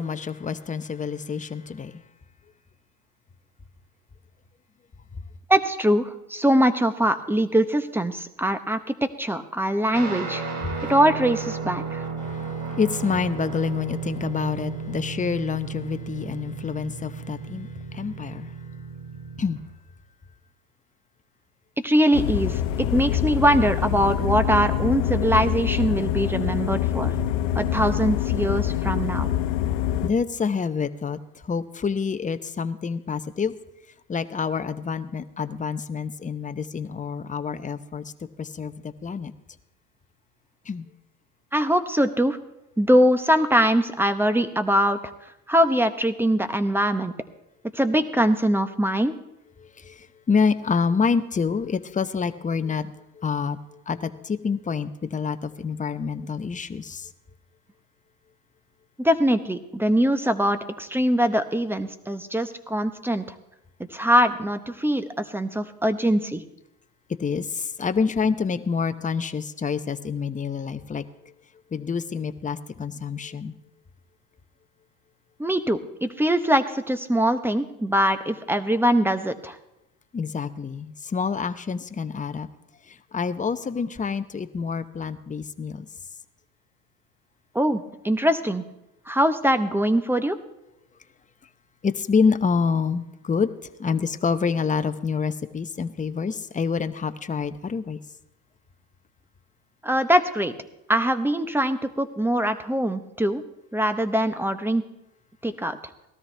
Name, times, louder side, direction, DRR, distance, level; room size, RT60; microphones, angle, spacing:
voice 1, 0.0-2.0 10.6-10.9 12.2-17.7 17.9-18.5 19.4-19.6 30.0-31.2 31.4-33.5 34.1-38.0 38.4-39.3 40.7-40.9 49.8-52.9 53.2-53.6 53.9-57.1 67.2-71.0 71.7-73.5 80.1-82.5 82.9-85.9 91.8-93.5 93.8-98.0, left 5 dB, 20° left, 10 dB, 0.8 m, -27 dB
voice 2, 5.5-10.4 10.9-12.0 21.8-27.1 27.5-29.3 41.5-42.4 42.8-45.0 45.5-47.1 47.7-49.1 59.0-63.2 63.9-66.4 75.4-79.6 87.5-88.6 89.1-90.4 99.8-100.5 100.9-103.4 103.7-104.8 105.4-105.8, equal, 5° right, 11 dB, 0.9 m, -22 dB
Guitar, 9.9-19.7, right 4 dB, 60° right, 3.7 m, -34 dB
sound 1, 22.1-30.1, left 11 dB, 85° left, 0.8 m, -25 dB
18.0 x 13.0 x 3.4 m, 0.91 s
supercardioid pair, 80°, 37 cm